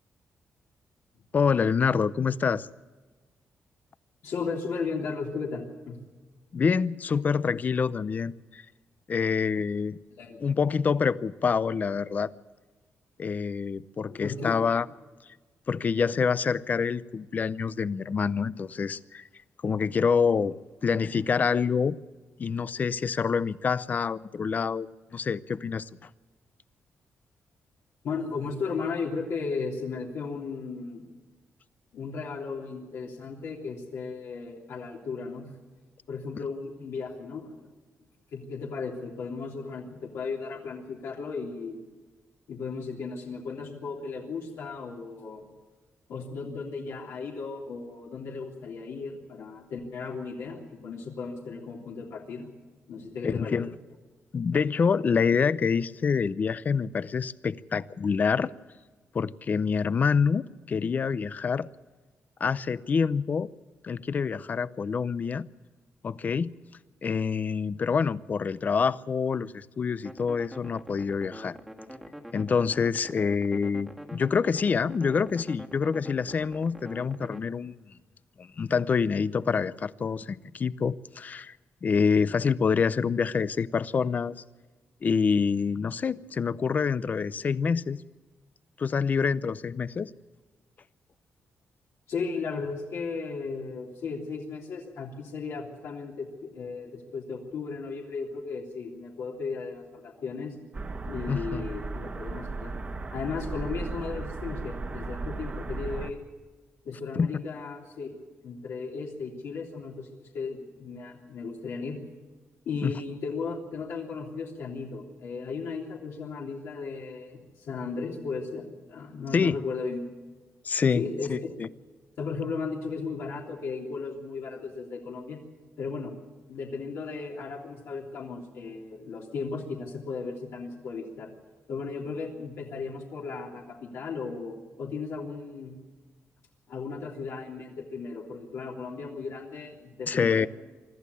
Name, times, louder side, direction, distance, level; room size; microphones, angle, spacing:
voice 1, 1.3-2.7 6.5-8.6 9.1-10.0 10.4-12.3 13.2-14.9 15.7-19.2 19.6-20.6 20.8-21.9 22.4-25.9 53.2-53.7 54.3-58.5 59.1-61.7 62.4-63.5 63.8-65.5 66.0-66.5 67.0-71.6 72.3-77.8 78.4-81.6 81.8-84.4 85.0-88.0 88.8-90.1 101.3-101.7 107.2-107.3 112.8-112.9 119.3-119.6 120.6-121.0 121.3-121.7 140.1-140.5, left 6 dB, 35° left, 0.6 m, -26 dB
voice 2, 4.2-5.9 10.1-10.5 14.1-14.6 28.0-31.1 31.9-35.5 36.1-37.5 38.3-41.8 42.5-45.5 46.1-52.5 52.9-53.6 92.1-100.5 101.0-102.7 103.1-106.2 106.8-108.1 108.4-112.0 112.6-120.0 120.9-121.3 122.2-125.4 125.8-126.2 126.5-131.3 131.7-135.8 136.7-140.5, left 4 dB, 70° left, 3.3 m, -35 dB
sound 1, 70.0-77.4, equal, ahead, 1.6 m, -44 dB
spaceship fly over, 100.7-106.1, right 3 dB, 25° right, 1.4 m, -35 dB
25.0 x 13.5 x 8.4 m
wide cardioid pair, 155°, 5 cm